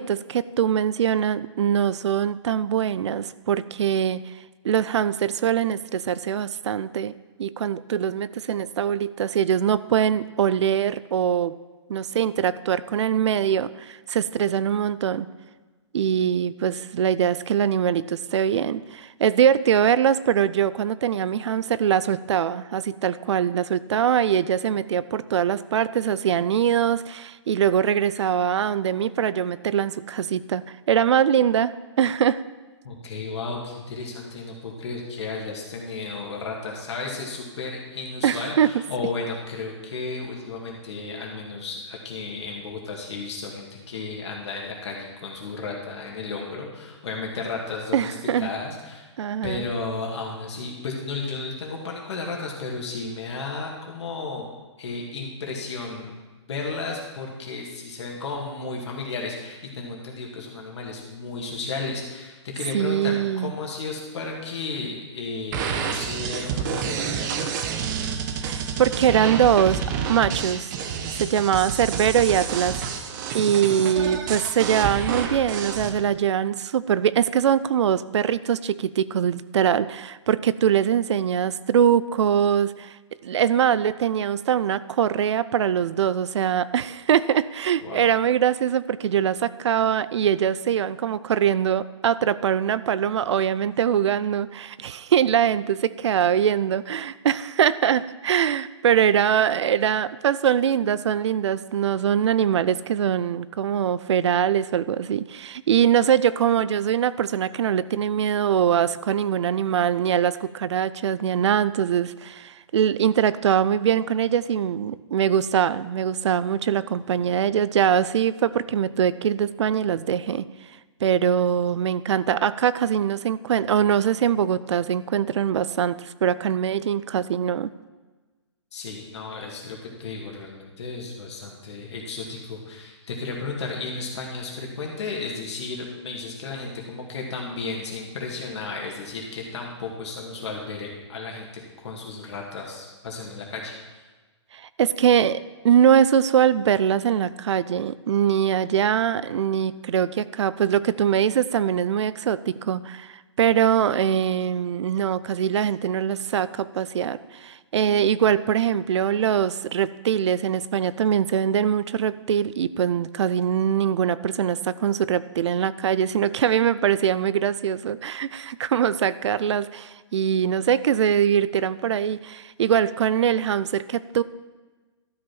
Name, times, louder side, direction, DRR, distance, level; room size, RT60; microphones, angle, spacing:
voice 1, 0.0-4.2 4.6-7.1 7.4-11.6 11.9-15.3 15.9-30.6 30.9-32.4 38.2-38.7 47.9-48.5 49.2-49.6 62.7-63.5 68.4-69.8 70.1-70.7 71.1-72.8 73.3-82.9 83.2-120.5 121.0-127.7 144.5-145.4 145.6-174.2, right 9 dB, 70° right, 17 dB, 0.5 m, -22 dB
voice 2, 32.8-49.1 49.4-54.5 54.8-56.1 56.5-67.6 87.8-88.1 128.7-143.7, left 3 dB, 65° left, -1 dB, 2.1 m, -33 dB
sound 1, 65.5-75.9, right 7 dB, 40° right, 1.0 m, -29 dB
12.5 x 5.3 x 6.0 m, 1.3 s
hypercardioid pair, 135°, 15 cm